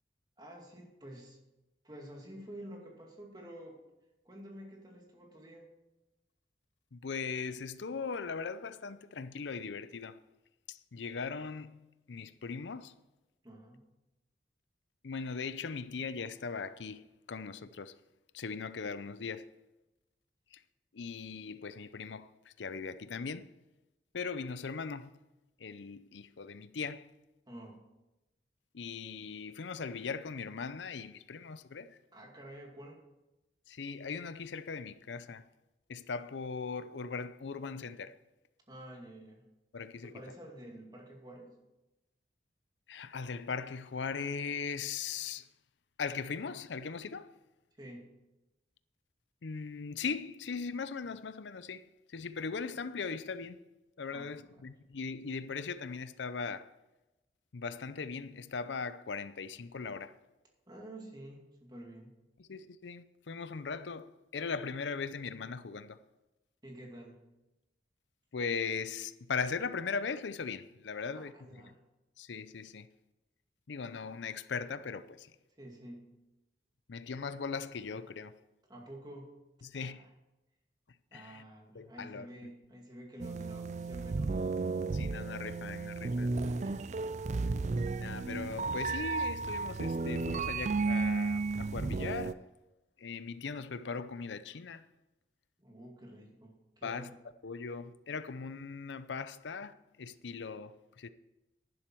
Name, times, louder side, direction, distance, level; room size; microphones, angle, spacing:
voice 1, 0.4-1.4 1.8-3.8 4.2-5.7 13.4-13.8 27.5-27.8 32.1-33.0 38.7-39.5 40.0-41.6 47.8-48.1 54.1-54.6 60.7-62.2 66.6-67.2 71.1-71.8 75.6-76.1 78.7-79.3 79.7-80.1 81.1-84.5 86.2-86.8 95.6-97.1, right 1 dB, 25° right, 2.3 m, -49 dB
voice 2, 6.9-10.2 10.7-12.9 15.0-18.0 18.3-19.5 20.5-20.6 20.9-23.5 24.1-25.1 25.6-27.1 28.7-32.0 33.7-35.5 35.9-38.2 39.7-40.1 42.9-45.5 46.0-47.3 49.4-53.6 54.0-56.7 57.5-60.2 62.4-66.0 68.3-71.7 72.2-72.9 73.7-75.3 76.9-78.4 79.6-80.0 81.1-81.4 81.7-82.5 84.9-86.3 88.0-92.4 93.0-94.9 96.8-97.1 97.4-101.1, left 5 dB, 85° left, 0.6 m, -39 dB
sound 1, 83.2-92.3, right 3 dB, 40° right, 0.4 m, -33 dB
11.5 x 11.0 x 4.6 m
head